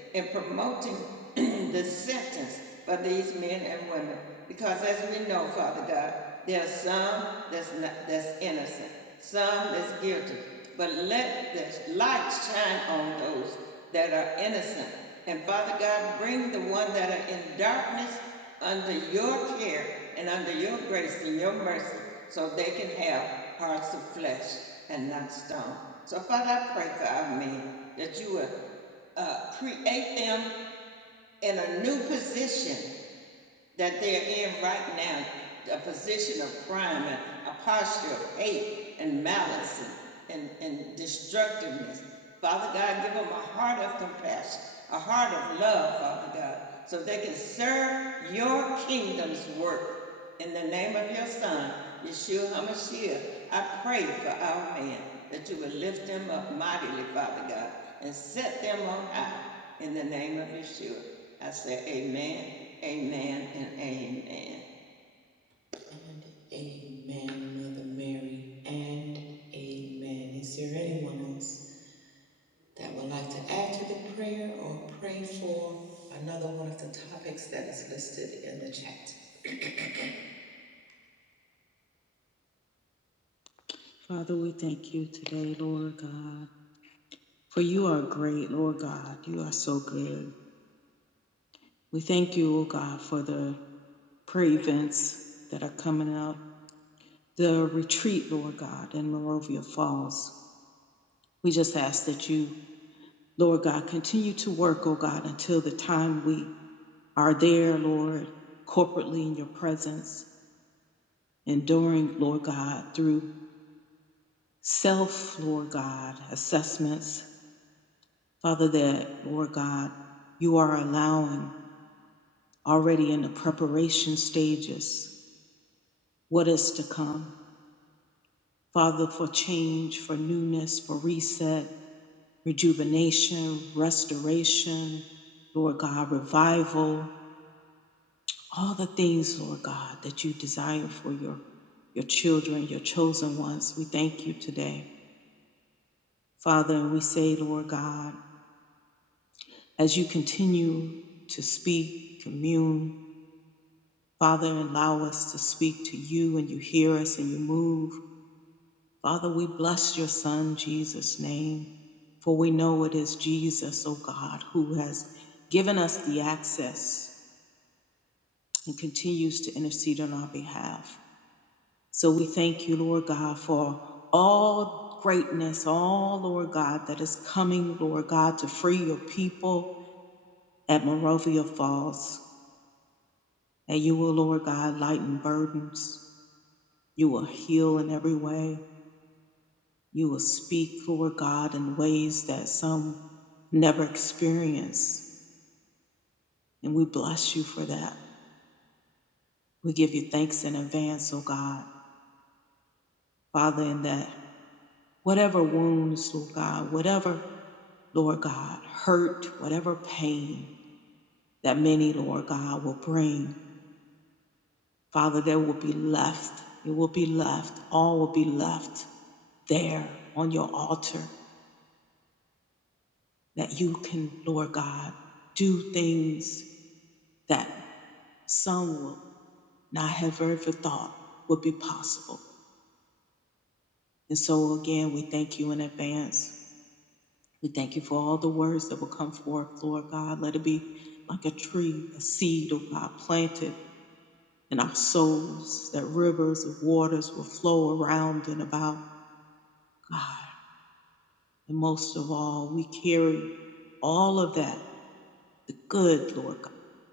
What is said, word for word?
in promoting the sentence for these men and women. Because as we know, Father God, there are some that's, not, that's innocent, some that's guilty. But let the light shine on those that are innocent. And Father God, bring the ones that are in darkness under your care and under your grace and your mercy, so they can have hearts of flesh and not stone. So Father, I pray for our men, that you would uh, create them in a new position that they're in right now, a position of crime and a posture of hate and malice and, and, and destructiveness. Father God, give them a heart of compassion, a heart of love, Father God, so they can serve your kingdom's work. In the name of your Son, Yeshua HaMashiach, I pray for our men, that you will lift them up mightily, Father God, and set them on high. In the name of Yeshua, I say amen, amen, and amen. And amen, Mother Mary, and amen. Is there anyone else that would like to add to the prayer or pray for another one of the topics that is listed in the chat? Father, we thank you today, Lord God, for you are great, Lord God. You are so good. We thank you, oh God, for the prayer events that are coming up, the retreat, Lord God, in Monrovia Falls. We just ask that you, Lord God, continue to work, oh God, until the time we are there, Lord, corporately in your presence, enduring, Lord God, through self, Lord God, assessments. Father, that, Lord God, you are allowing already in the preparation stages what is to come. Father, for change, for newness, for reset, rejuvenation, restoration, Lord God, revival, all the things, Lord God, that you desire for your, your children, your chosen ones. We thank you today, Father, and we say, Lord God, as you continue to speak, commune, Father, allow us to speak to you and you hear us and you move. Father, we bless your Son, Jesus' name, for we know it is Jesus, oh God, who has given us the access and continues to intercede on our behalf. So we thank you, Lord God, for all greatness, all, Lord God, that is coming, Lord God, to free your people at Monrovia Falls. And you will, Lord God, lighten burdens. You will heal in every way. You will speak, Lord God, in ways that some never experienced. And we bless you for that. We give you thanks in advance, oh God. Father, in that whatever wounds, Lord God, whatever, Lord God, hurt, whatever pain that many, Lord God, will bring, Father, there will be left, it will be left, all will be left there on your altar, that you can, Lord God, do things that some will not have ever thought would be possible. And so again, we thank you in advance. We thank you for all the words that will come forth, Lord God. Let it be like a tree, a seed, oh God, planted in our souls, that rivers of waters will flow around and about, God. And most of all, we carry all of that, the good, Lord God,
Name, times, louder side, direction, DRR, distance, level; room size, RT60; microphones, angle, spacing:
voice 1, 0.1-1.0 1.4-2.6 2.9-4.2 4.5-6.2 6.5-7.2 7.5-8.9 9.2-10.4 10.7-13.6 13.9-14.9 15.3-18.2 18.6-22.0 22.3-23.3 23.6-24.6 24.9-25.8 26.1-27.7 28.0-28.5 29.2-30.5 31.4-32.9 33.8-35.3 35.6-38.6 39.0-39.9 40.3-42.0 42.4-44.6 44.9-46.6 46.9-49.8 50.4-51.7 52.0-55.0 55.3-57.7 58.0-59.4 59.8-61.0 61.4-62.5 62.8-64.6, right 2 dB, 40° right, 0 dB, 2.4 m, -31 dB
voice 2, 66.0-69.2 69.5-72.1 72.8-79.1 79.4-80.1, right 1 dB, 65° right, 2 dB, 4.7 m, -37 dB
voice 3, 84.1-86.5 87.5-90.3 91.9-93.6 94.3-95.2 95.5-96.4 97.4-100.3 101.4-102.5 103.4-106.5 107.2-108.3 108.7-110.2 111.5-113.3 114.6-117.3 118.4-119.9 120.4-121.5 122.6-125.1 126.3-127.3 128.7-131.7 132.5-135.0 135.5-137.1 138.3-141.4 141.9-144.8 146.4-148.2 149.5-150.9 151.3-151.9 152.2-152.9 154.2-158.0 159.0-161.7 162.2-165.3 165.5-167.1 168.7-171.0 171.9-179.7 180.7-182.2 183.7-186.0 187.0-188.6 189.9-193.0 193.5-195.0 196.6-198.0 199.6-201.6 203.3-204.1 205.0-207.2 207.9-210.5 211.4-213.3 214.9-216.3 216.6-218.9 219.5-221.1 223.4-224.9 225.4-226.4 227.3-227.5 228.3-229.0 229.7-230.9 231.3-232.2 234.1-236.3 237.4-243.5 244.5-248.8 249.9-250.3 251.5-253.3 253.8-254.6 255.7-256.5, left 2 dB, 30° left, 10 dB, 0.7 m, -27 dB
27.0 x 24.0 x 6.6 m, 2.2 s
head